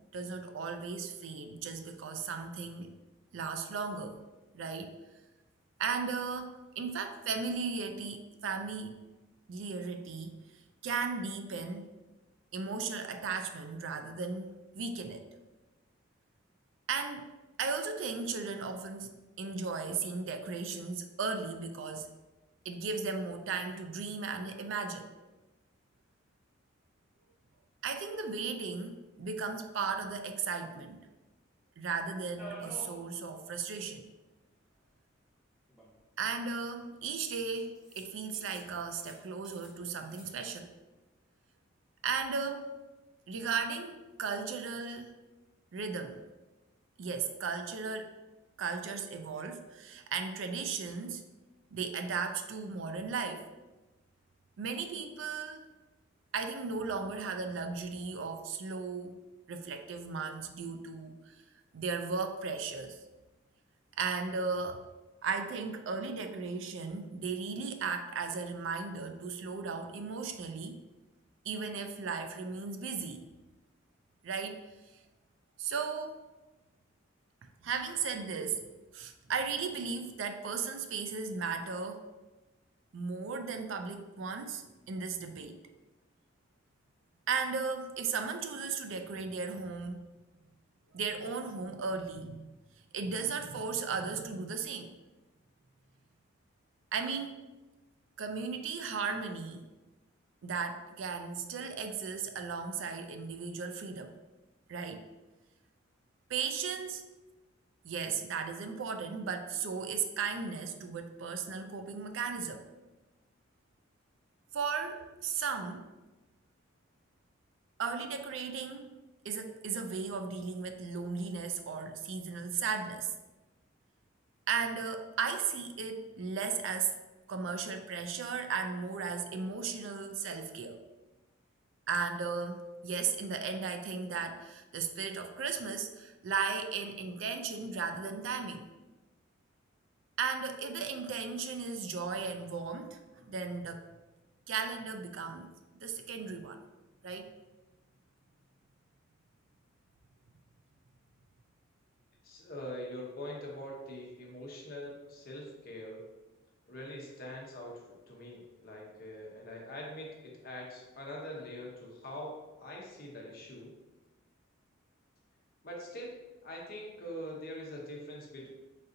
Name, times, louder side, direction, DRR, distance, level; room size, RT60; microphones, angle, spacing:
voice 1, 0.1-2.9 3.3-4.2 4.5-4.9 5.8-8.9 9.5-10.4 10.8-11.9 12.5-15.3 16.9-17.3 17.6-19.1 19.4-22.1 22.6-25.1 27.8-31.0 31.8-34.0 36.2-40.7 42.0-42.7 43.3-45.1 45.7-46.2 47.0-48.1 48.6-51.2 51.7-53.5 54.6-55.6 56.3-59.2 59.5-61.4 61.7-63.0 64.0-64.8 65.2-70.8 71.4-73.2 74.2-74.6 75.6-76.2 77.4-78.6 78.9-82.0 82.9-85.6 87.3-90.0 90.9-92.5 92.9-94.9 96.9-97.4 98.2-99.6 100.4-104.2 104.7-105.0 106.3-107.0 107.8-112.7 114.5-115.9 117.8-118.9 119.2-123.1 124.5-126.9 127.3-130.8 131.9-138.7 140.2-143.8 144.5-145.5 145.8-146.6 147.0-147.3, right 5 dB, 70° right, 7 dB, 0.4 m, -36 dB
sound 1, 32.4-33.0 33.4-33.5 33.7-33.8 34.9-35.0 35.7-36.3 37.3-37.5 37.7-38.0 38.3-38.7 38.9-39.7 40.0-40.2, right 1 dB, 5° right, 0.9 m, -49 dB
voice 2, 152.2-156.0 156.7-163.7 165.6-168.5, left 1 dB, 50° left, -1 dB, 0.9 m, -44 dB
4.0 x 3.8 x 2.7 m, 1.1 s
head